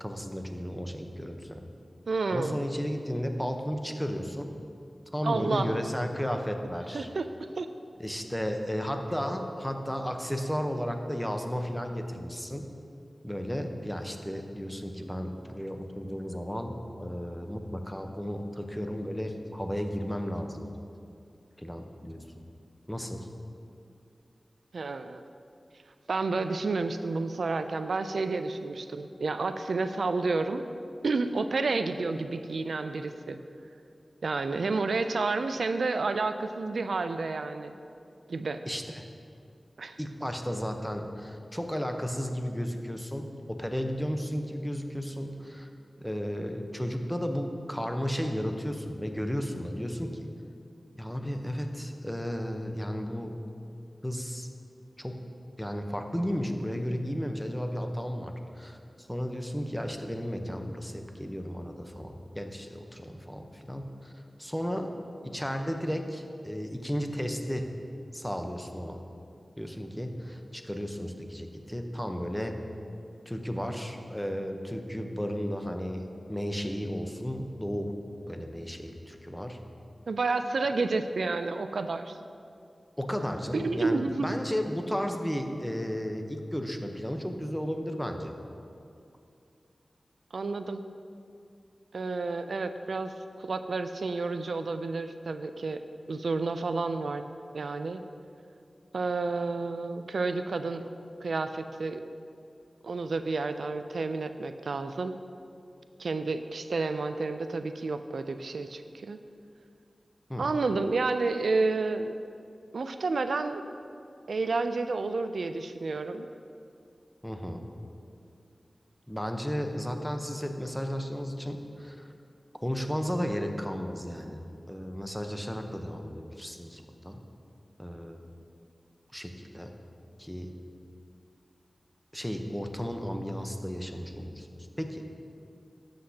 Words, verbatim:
Kafasında çocuğun oluşan ilk görüntüsü. Ama sonra Hmm. içeri gittiğinde paltonu bir çıkarıyorsun. Tam böyle Allah. yöresel kıyafetler. İşte e, hatta hatta aksesuar olarak da yazma falan getirmişsin. Böyle ya işte diyorsun ki ben buraya oturduğum zaman e, mutlaka bunu takıyorum, böyle havaya girmem lazım falan diyorsun. Nasıl? He. Ben böyle düşünmemiştim bunu sorarken. Ben şey diye düşünmüştüm. Ya aksine sallıyorum. Operaya gidiyor gibi giyinen birisi. Yani hem oraya çağırmış hem de alakasız bir halde yani gibi. İşte ilk başta zaten çok alakasız gibi gözüküyorsun. Operaya gidiyormuşsun gibi gözüküyorsun. Ee, çocukta da bu karmaşayı yaratıyorsun ve görüyorsun da diyorsun ki ya abi evet e, yani bu kız çok yani farklı giymiş, buraya göre giymemiş, acaba bir hatam var. Sonra diyorsun ki ya işte benim mekan burası, hep geliyorum arada falan. Gel işte oturalım falan filan. Sonra içeride direkt e, ikinci testi sağlıyorsun ona. Diyorsun ki çıkarıyorsun üstteki ceketi. Tam böyle türkü var. E, türkü barında hani menşei olsun. Doğu böyle menşei türkü var. Bayağı sıra gecesi yani o kadar. O kadar canım. Yani bence bu tarz bir e, ilk görüşme planı çok güzel olabilir bence. Anladım. Ee, evet biraz kulaklar için yorucu olabilir tabii ki. Zurna falan var yani. Ee, köylü kadın kıyafeti, onu da bir yerden temin etmek lazım. Kendi kişisel envanterimde tabii ki yok böyle bir şey çünkü. Hı. Anladım. Yani e, muhtemelen eğlenceli olur diye düşünüyorum. Hı hı. Bence zaten siz hep mesajlaştığınız için konuşmanıza da gerek kalmaz yani. Ee, mesajlaşarak da devam edebilirsiniz orada. Ee, bu şekilde ki şey ortamın ambiyansı da yaşamış olursunuz. Peki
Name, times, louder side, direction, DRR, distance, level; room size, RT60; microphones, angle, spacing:
voice 1, 0.0-1.7 2.3-4.6 5.1-7.1 8.0-12.7 13.2-20.7 21.6-22.2 22.9-23.3 38.7-39.1 40.0-45.7 46.0-50.3 50.9-53.4 54.0-54.5 55.0-55.2 55.6-64.1 64.4-64.9 65.2-67.7 68.1-69.0 69.6-72.6 73.3-78.0 78.3-79.6 83.0-88.3 110.3-110.5 117.2-117.7 119.1-122.1 122.6-127.2 127.8-128.2 129.1-129.7 130.2-130.5 132.1-134.5 134.8-135.0, equal, 5° left, 4 dB, 0.8 m, -34 dB
voice 2, 2.1-2.6 5.2-5.7 6.9-7.3 7.6-7.7 24.7-25.2 26.1-30.7 31.0-33.4 34.2-37.7 38.3-38.6 39.8-40.0 80.1-82.2 83.5-84.3 90.3-90.8 91.9-95.8 96.1-97.2 97.5-98.0 98.9-100.9 101.2-102.0 102.8-105.2 106.0-109.2 110.4-112.2 112.7-113.6 114.3-116.3, right 3 dB, 85° right, 9 dB, 0.3 m, -30 dB
12.5 x 7.7 x 2.8 m, 2.5 s
cardioid pair, 45°, 0 cm